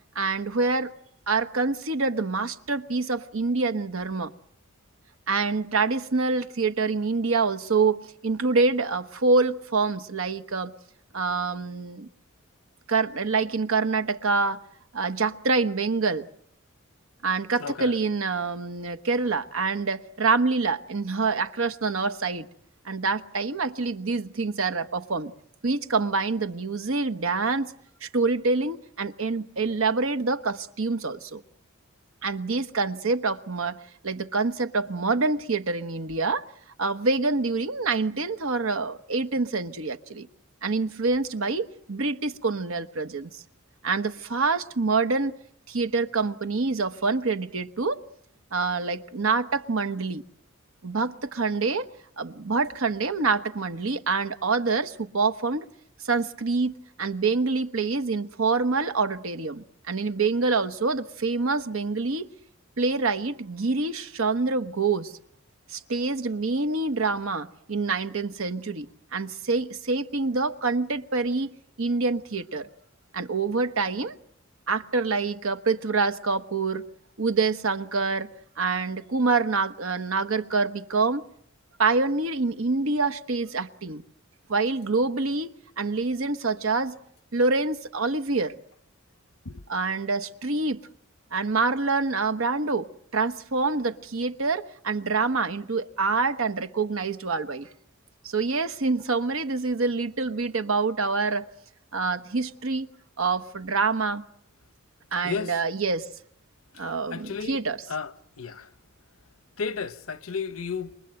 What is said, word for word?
and where are considered the masterpiece of Indian dharma. And traditional theater in India also included uh, folk forms like uh, um, Kar- like in Karnataka, uh, Jatra in Bengal, and Okay. Kathakali in um, Kerala, and Ramlila in her across the north side. And that time, actually, these things are uh, performed, which combine the music, dance, storytelling, and en- elaborate the costumes also. And this concept of mo- like the concept of modern theater in India uh, began during nineteenth or uh, eighteenth century actually, and influenced by British colonial presence. And the first modern theater company is often credited to uh, like Natak Mandali, Bhakt Khande, uh, Bhatt Khande, Natak Mandali, and others who performed Sanskrit and Bengali plays in formal auditorium. And in Bengal also, the famous Bengali playwright Girish Chandra Ghosh staged many drama in nineteenth century and sa- shaping the contemporary Indian theatre. And over time, actor like uh, Prithviraj Kapoor, Uday Shankar, and Kumar Nag- uh, Nagarkar become pioneer in India stage acting, while globally and legends such as Laurence Olivier and uh, Streep and Marlon uh, Brando transformed the theater and drama into art and recognized worldwide. So, yes, in summary, this is a little bit about our uh, history of drama and Yes, uh, yes, um, actually, theaters. uh, yeah. Theaters, actually, you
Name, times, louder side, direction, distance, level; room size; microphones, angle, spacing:
voice 1, 0.1-0.9 1.3-4.3 5.3-10.7 11.1-12.1 12.9-14.6 14.9-16.2 17.2-22.4 22.8-25.3 25.6-27.7 28.0-31.4 32.2-33.8 34.0-36.4 36.8-40.3 40.6-43.4 43.8-45.3 45.7-48.0 48.5-50.2 50.8-51.9 52.2-55.7 56.0-62.3 62.8-65.1 65.7-68.9 69.1-71.5 71.8-72.7 73.1-74.2 74.7-76.8 77.2-78.3 78.6-81.2 81.8-84.0 84.5-85.5 85.8-87.0 87.3-88.5 89.7-90.8 91.3-92.9 93.1-97.7 98.2-101.5 101.9-102.9 103.2-104.2 105.1-106.1 106.8-107.9, right 4 dB, 70° right, 1.1 m, -26 dB
voice 2, 17.6-17.9 105.2-105.5 107.1-107.6 107.9-108.1 108.4-108.6 109.6-110.9, left 5 dB, 85° left, 1.0 m, -32 dB
27.5 x 23.5 x 7.7 m
head